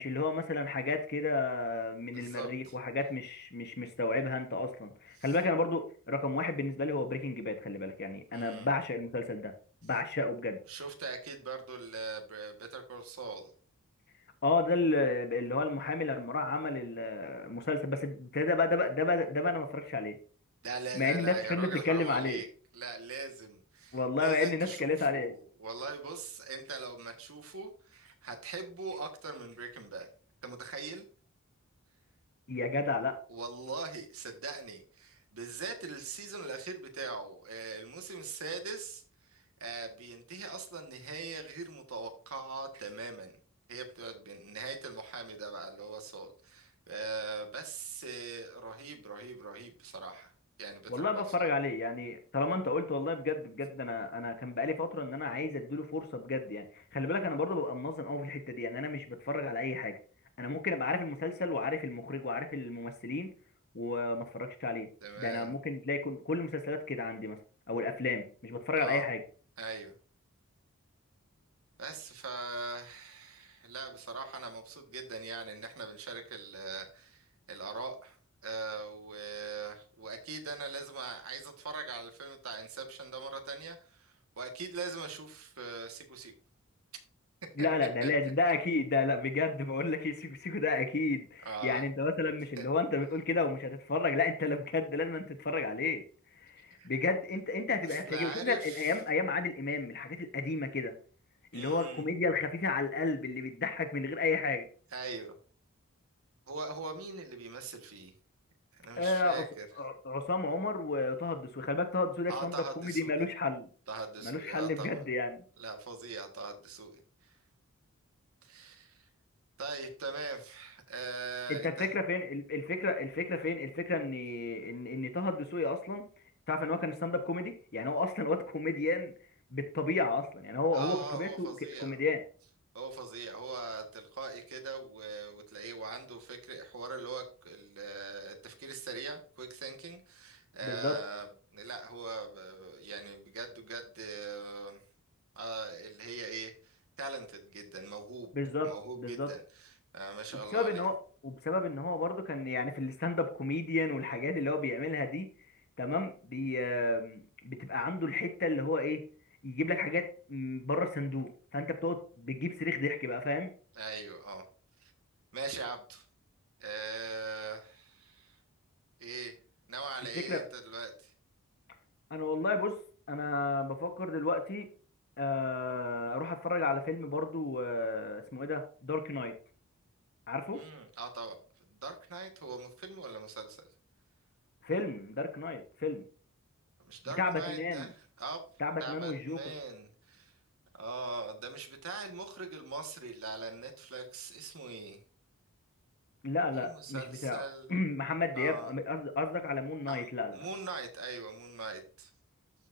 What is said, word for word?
مش اللي هو مثلا حاجات كده من المريخ، بالظبط. وحاجات مش مش مستوعبها انت اصلا. خلي بالك انا برضو رقم واحد بالنسبه لي هو بريكنج باد، خلي بالك يعني انا مم. بعشق المسلسل ده، بعشقه بجد. شفت اكيد برضو بيتر كول سول. اه ده ال- اللي هو المحامي لما راح عمل المسلسل، بس ده ده بقى ده بقى ده بقى, ده بقى انا ما اتفرجتش عليه، لا لا مع لا ان لا الناس يا فضلت راجل، حرام تتكلم عليه. عليك، لا لازم. والله مع ان لازم الناس اتكلمت تشوفه. عليه. والله بص، انت لو ما تشوفه هتحبه اكتر من بريكنج باد، انت متخيل؟ يا جدع لا. والله صدقني. بالذات السيزون الاخير بتاعه، آه، الموسم السادس. آه، بينتهي اصلا نهاية غير متوقعة تماما. هي بتبقى بين- نهاية المحامي ده بقى اللي هو سول. آه، بس آه، رهيب رهيب رهيب بصراحة، يعني بيتر والله كول بتفرج سول. عليه يعني طالما انت قلت، والله بجد بجد انا انا كان بقالي فتره ان انا عايز اديله فرصه بجد يعني. خلي بالك انا برضه ببقى منظم قوي في الحته دي، يعني انا مش بتفرج على اي حاجه. انا ممكن ابقى عارف المسلسل وعارف المخرج وعارف الممثلين وما اتفرجش عليه. ده انا تمام. ممكن تلاقي كل كل المسلسلات كده عندي مثلا، او الافلام مش بتفرج على اي اه. حاجه. ايوه. بس ف لا بصراحة أنا مبسوط جدا يعني إن إحنا بنشارك ال... الآراء. آه و... وأكيد أنا لازم أ- عايز أتفرج على الفيلم بتاع انسبشن ده مرة تانية. وأكيد لازم أشوف آه، سيكو سيكو. لا لا ده لازم، ده اكيد، ده لا بجد بقول لك ايه، سيكو سيكو ده اكيد. يعني انت آه. مثلا مش اللي هو انت بتقول كده ومش هتتفرج، لا انت لا بجد لازم انت تتفرج عليه. بجد انت انت هتبقى أصل هتعجبك مثلا الايام، عارف. ايام عادل امام، الحاجات القديمه كده اللي هو مم. الكوميديا الخفيفه على القلب اللي بتضحك من غير اي حاجه. أيوه. هو هو مين اللي بيمثل فيه؟ أنا مش آه عص- فاكر. عصام عمر وطه الدسوقي. خلي بالك طه الدسوقي ده آه ستاند اب طه كوميدي الدسوقي. ملوش حل. طه ملوش الدسوقي، آه حل بجد طبعا. يعني. لا فظيع طه الدسوقي. طيب تمام. آه انت أنت. الفكره فين، ال- الفكره الفكره فين الفكره ان ان ان طه الدسوقي اصلا، تعرف ان هو كان ستاند اب كوميدي، يعني هو اصلا واد كوميديان بالطبيعه اصلا، يعني هو اه هو اه هو بطبيعته ك- فظيع. كوميديان. هو فظيع، هو تلقائي كده و- وتلاقيه وعنده فكر حوار اللي هو ك- ال- التفكير السريع، كويك ثينكينج. بالظبط. آه لا هو ب- يعني بجد بجد. آه آه اللي هي ايه، تالنتد جدا، موهوب بالظبط موهوب جدا. بالظبط. آه ما شاء الله وبسبب ان عليه. هو وبسبب ان هو برضه كان يعني في الستاند اب كوميديان والحاجات اللي هو بيعملها دي، تمام، بي آم، بتبقى عنده الحته اللي هو ايه، يجيب لك حاجات بره الصندوق، فانت بتقعد بتجيب صريخ ضحك بقى، فاهم. ايوه اه. ماشي يا عبدو. آه ايه ناوي على ايه انت الفكره، دلوقتي؟ انا والله بص، انا بفكر دلوقتي آه، اروح اتفرج على فيلم برضه آه، اسمه ايه ده، دارك نايت، عارفه. امم اه طبعا. دارك نايت هو فيلم ولا مسلسل؟ فيلم دارك نايت فيلم، مش بتاع دارك نايت ده؟ باتمان، اه بتاع بتاع باتمان والجوكر. باتمان. اه ده مش بتاع المخرج المصري اللي على النتفليكس، اسمه ايه؟ لا في لا مش بتاعه مسلسل. محمد دياب، اه. قصد- قصدك على مون نايت، لا لا. مون نايت، ايوه مون نايت.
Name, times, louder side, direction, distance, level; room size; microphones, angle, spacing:
voice 1, 0.0-9.5 9.8-10.6 14.4-20.2 20.9-22.4 23.9-25.3 32.5-33.2 50.9-59.9 60.4-63.3 63.7-64.9 65.2-67.4 67.7-69.2 87.6-96.0 96.8-100.9 101.5-104.7 109.0-109.4 109.8-113.7 114.2-115.4 121.5-126.1 126.5-129.1 129.5-131.5 131.8-132.2 140.6-141.0 148.3-149.3 150.5-150.9 151.2-155.3 155.8-159.0 159.4-163.5 170.1-170.4 172.1-172.8 173.1-174.7 175.2-179.3 180.3-180.6 184.6-186.1 187.2-187.9 188.6-189.4 196.2-197.4 197.7-200.4, left 3 dB, 50° left, 1.2 m, -32 dB
voice 2, 2.1-2.8 5.2-5.3 8.3-8.7 10.7-13.5 20.6-22.5 22.7-30.1 30.4-31.1 33.3-39.0 39.3-43.3 43.7-50.3 50.6-51.5 65.0-65.5 68.8-69.0 69.6-69.9 71.8-78.2 78.4-86.3 88.0-88.3 91.5-91.8 92.6-92.7 96.8-96.9 97.8-99.0 101.5-102.2 104.9-105.3 106.5-108.1 108.7-109.7 112.3-113.2 113.9-115.0 115.6-117.0 118.4-119.1 119.6-121.9 130.7-132.0 132.7-141.3 141.5-144.8 145.4-148.3 148.6-150.9 163.8-164.4 164.8-164.9 165.3-166.0 166.6-168.4 169.0-169.3 169.7-171.1 180.5-181.4 181.7-183.6 186.8-188.4 188.8-190.3 190.8-195.0 196.5-197.7 198.4-198.7 199.9-202.1, right 4 dB, 80° right, 1.6 m, -41 dB
13.0 x 4.9 x 2.6 m
head